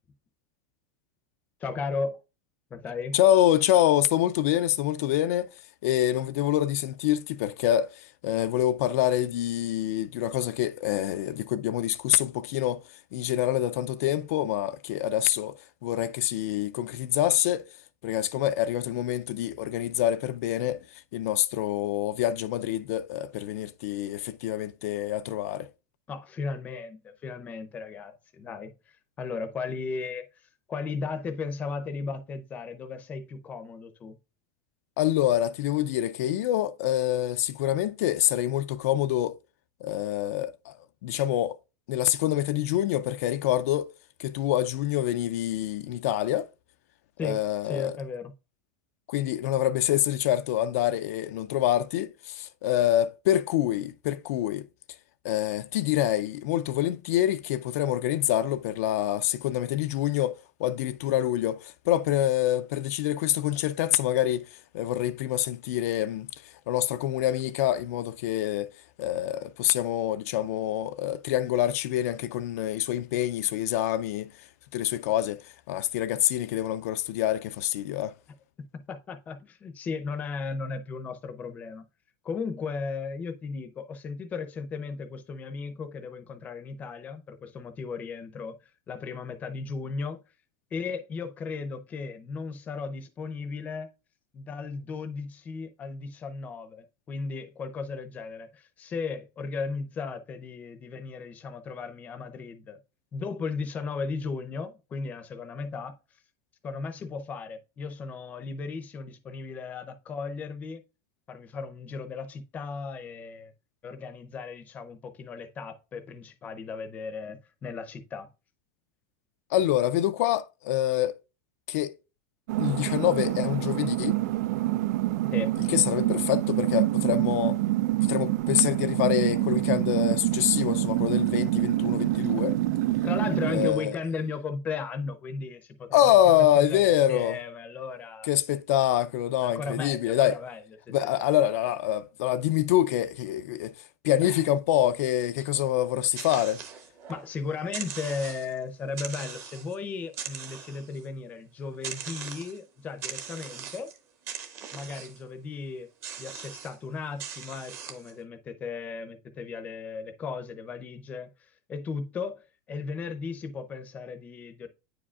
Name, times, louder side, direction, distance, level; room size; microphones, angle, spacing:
voice 1, 1.6-2.2 2.7-3.2 26.1-30.2 30.7-34.2 47.2-48.3 78.7-81.9 82.2-88.6 88.9-90.2 90.7-93.9 94.3-102.8 103.1-106.0 106.6-110.8 111.3-113.5 113.8-118.3 125.3-125.5 133.0-138.3 139.4-140.9 144.2-144.4 145.4-145.5 147.1-153.9 154.7-155.9 156.2-164.7, left 4 dB, 15° left, 0.6 m, -36 dB
voice 2, 3.1-5.5 5.8-12.8 13.1-15.6 15.8-17.7 18.0-25.7 35.0-39.3 39.8-40.8 41.0-41.6 41.9-43.9 44.2-46.5 47.2-48.0 49.1-54.7 55.2-60.3 60.6-64.5 64.7-68.7 69.0-74.3 74.7-78.1 119.5-121.2 121.7-121.9 122.6-124.2 125.7-127.6 128.0-132.5 133.5-134.0 135.9-137.4 138.2-140.4 140.9-143.7 144.0-146.6, left 13 dB, 65° left, 0.4 m, -26 dB
sound 1, 122.5-133.7, right 17 dB, 90° right, 0.4 m, -26 dB
sound 2, 145.8-147.3 147.6-148.6 149.0-149.8 150.1-151.1 151.8-152.6 153.0-154.0 154.3-155.2 156.0-156.8 157.2-158.1, right 7 dB, 30° right, 0.8 m, -40 dB
8.9 x 4.9 x 2.3 m
supercardioid pair, 175°, 9 cm